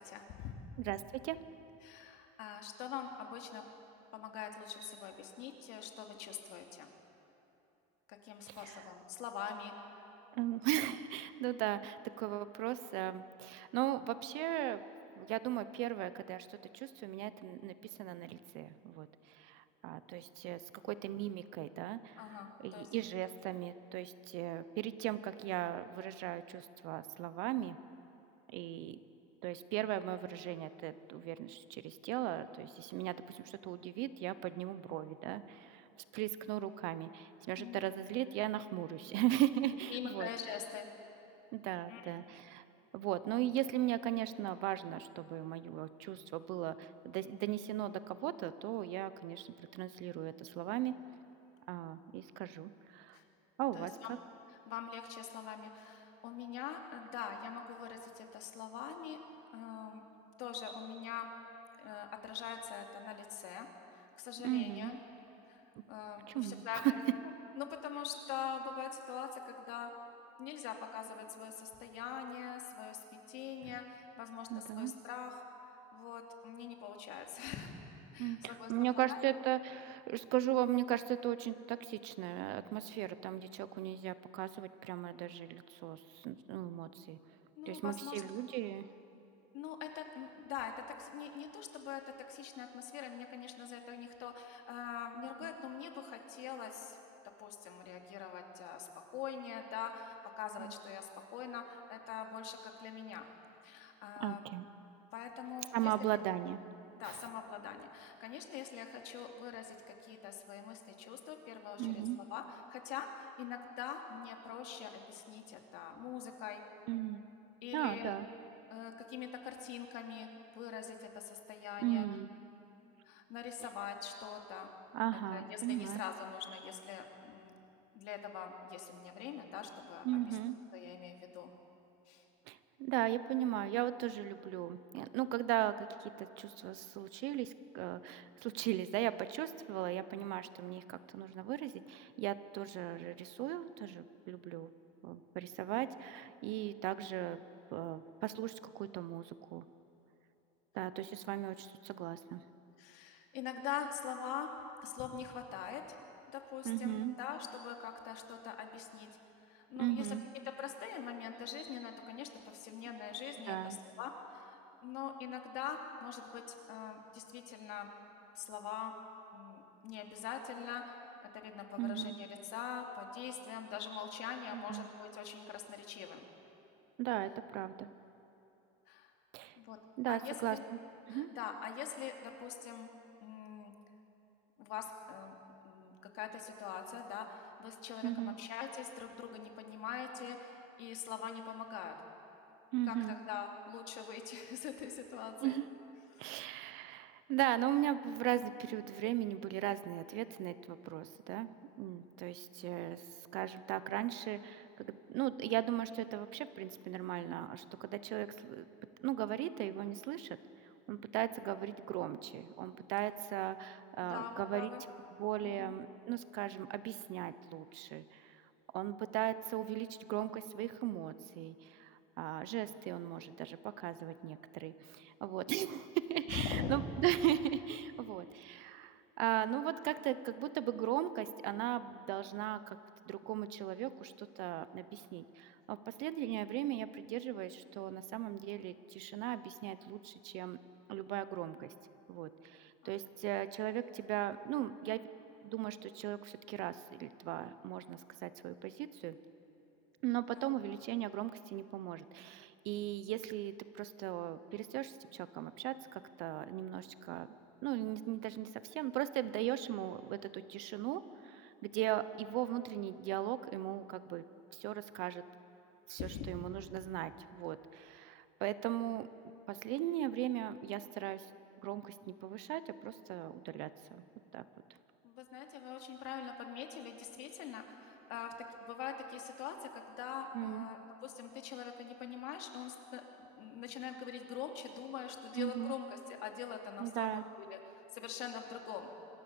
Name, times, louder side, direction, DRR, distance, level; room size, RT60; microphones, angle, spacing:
voice 1, 0.0-0.6 1.8-3.6 4.1-6.9 8.2-9.7 22.2-22.9 37.6-37.9 39.9-40.9 41.9-42.3 53.1-53.2 53.7-54.2 54.5-59.2 59.5-60.0 60.4-61.3 61.8-65.0 65.5-65.6 65.9-67.1 67.6-69.9 70.4-73.0 73.3-75.4 75.9-77.7 78.1-79.2 87.6-88.2 89.5-97.0 97.4-103.2 103.6-104.4 105.1-105.9 107.0-109.8 110.0-112.0 112.3-116.6 117.6-118.1 118.7-120.3 120.5-122.1 123.0-124.7 125.3-127.5 127.9-130.4 130.7-131.5 132.1-132.2 152.8-154.5 154.8-156.0 156.3-159.1 159.5-160.2 160.5-167.9 168.3-168.9 169.3-176.2 178.9-179.1 179.6-179.8 180.1-180.6 181.1-182.9 183.2-183.7 184.6-185.3 185.6-192.0 192.9-195.6 196.1-196.4 214.0-214.8 215.4-215.7 226.3-226.8 242.8-242.9 250.3-250.5 266.0-266.3 275.0-278.3 278.6-288.9, left 9 dB, 65° left, 3 dB, 2.8 m, -44 dB
voice 2, 0.8-1.4 8.5-8.9 10.3-14.8 15.2-19.1 19.3-20.6 20.9-22.4 22.6-27.8 28.5-29.0 29.4-35.8 36.1-40.3 41.5-42.6 42.9-50.9 51.7-53.2 53.6-54.2 64.4-64.9 66.3-66.6 74.5-74.9 78.2-87.2 87.7-88.9 95.4-95.5 100.6-100.7 104.2-104.7 105.7-106.6 107.0-107.2 111.8-112.2 116.9-117.2 117.7-118.3 121.8-122.3 124.9-126.0 130.0-130.6 132.5-144.7 145.0-147.4 147.7-149.6 150.7-152.4 156.6-157.2 159.8-160.2 163.5-163.8 171.8-172.2 174.5-174.9 177.0-177.9 179.3-179.6 180.0-180.8 181.1-181.3 188.0-188.4 192.7-193.2 195.4-195.6 196.2-201.5 201.8-203.0 203.3-208.6 209.0-210.4 210.9-214.7 215.2-218.4 218.7-232.8 233.1-240.6 240.9-241.7 242.1-245.1 245.4-249.2 250.0-257.3 257.6-264.2 264.5-265.2 265.9-266.0 266.3-269.1 269.5-271.3 271.6-274.0 274.3-274.4 280.3-280.6 285.3-285.7 286.8-287.2, right 14 dB, 60° right, 14 dB, 0.9 m, -38 dB
25.5 x 23.0 x 7.1 m, 2.9 s
cardioid pair, 175°, 19 cm